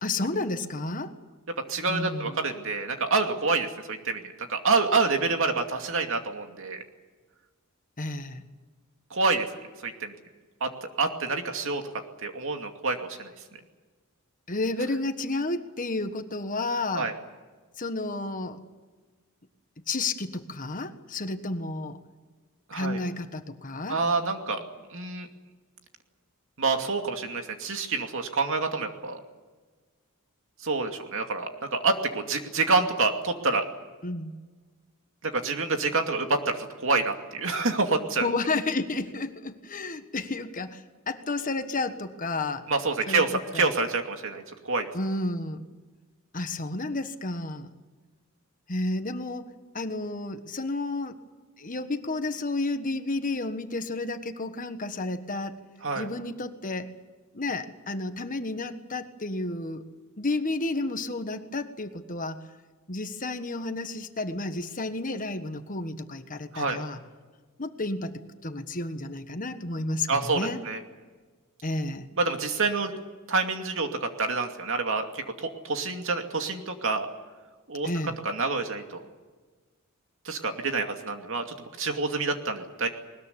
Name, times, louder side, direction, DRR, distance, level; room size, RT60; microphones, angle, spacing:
voice 1, 0.0-1.1 1.9-2.4 8.0-8.4 14.5-17.1 17.8-18.6 19.9-22.0 22.7-24.0 34.0-34.4 38.2-42.7 43.1-43.7 44.9-45.7 46.3-47.7 48.7-51.2 51.6-55.6 55.9-56.9 57.3-59.8 60.2-62.4 62.9-67.0 67.6-70.6 71.6-72.1 77.8-78.2, left 2 dB, 40° left, 8 dB, 1.4 m, -31 dB
voice 2, 1.7-6.8 9.1-9.5 9.8-10.1 10.6-10.7 11.0-11.8 12.2-13.3 16.9-17.1 22.7-23.0 23.9-24.6 24.9-25.3 26.6-29.2 30.6-33.6 35.3-38.3 42.7-44.9 55.8-56.1 66.5-66.8 70.1-70.4 70.6-70.8 72.2-72.9 73.3-77.1 77.7-77.9 78.2-79.0 80.2-82.9, right 3 dB, 65° right, 4 dB, 2.5 m, -27 dB
20.5 x 20.5 x 9.7 m, 1.4 s
head